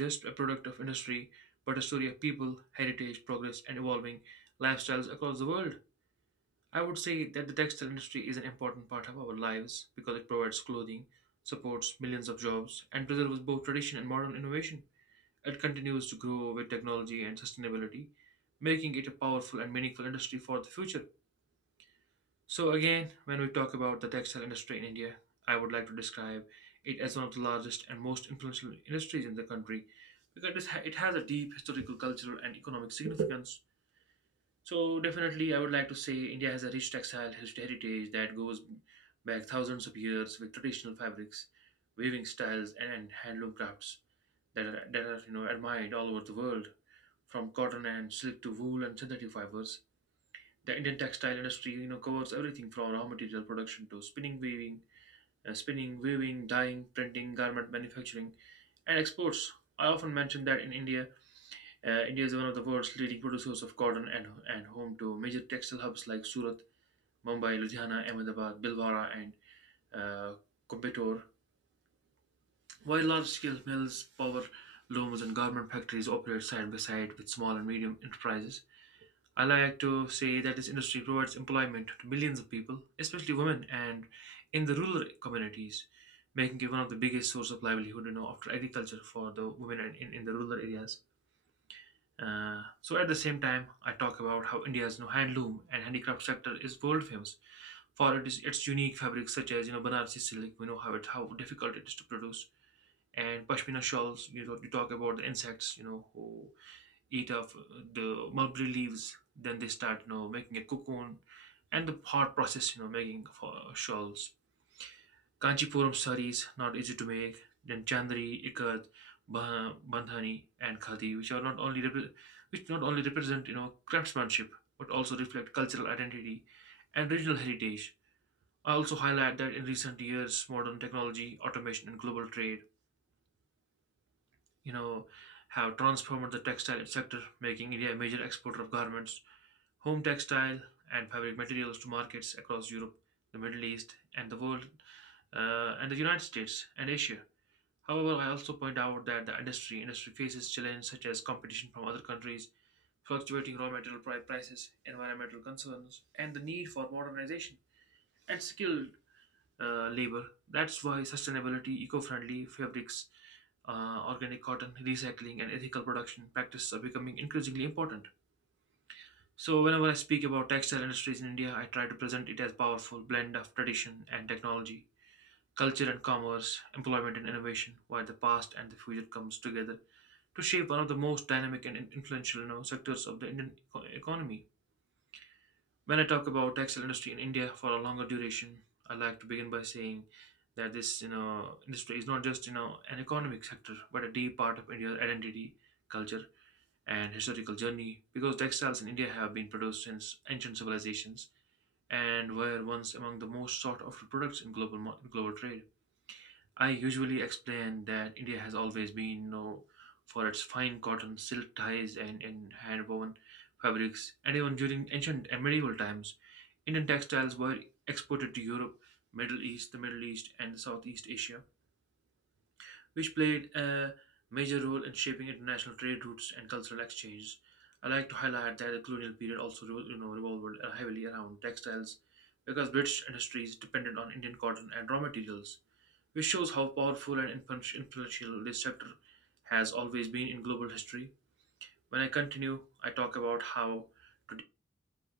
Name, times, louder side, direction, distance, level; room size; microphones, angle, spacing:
voice 1, 0.0-5.8 6.7-11.0 11.5-14.8 15.4-18.1 18.6-21.0 22.5-25.2 25.5-33.6 34.7-41.4 42.0-44.0 44.6-47.0 47.3-49.8 50.3-55.1 55.4-66.6 67.2-70.4 70.7-71.3 72.8-79.1 79.4-91.0 91.7-91.9 92.2-102.4 103.1-114.3 114.7-115.1 115.4-124.5 124.9-127.9 128.6-132.6 134.7-139.4 139.8-142.9 143.3-147.2 147.8-152.5 153.1-157.6 158.3-158.9 159.6-168.0 168.9-174.8 175.1-180.0 180.4-184.4 185.1-185.3 185.9-188.6 188.9-190.3 190.6-195.5 195.9-196.3 196.9-201.3 201.9-205.6 206.1-221.4 222.6-223.9 224.3-227.4 227.8-235.6 236.1-239.2 239.5-241.1 241.6-244.4, right 5 dB, 65° right, 0.3 m, -36 dB
2.3 x 2.2 x 2.5 m
head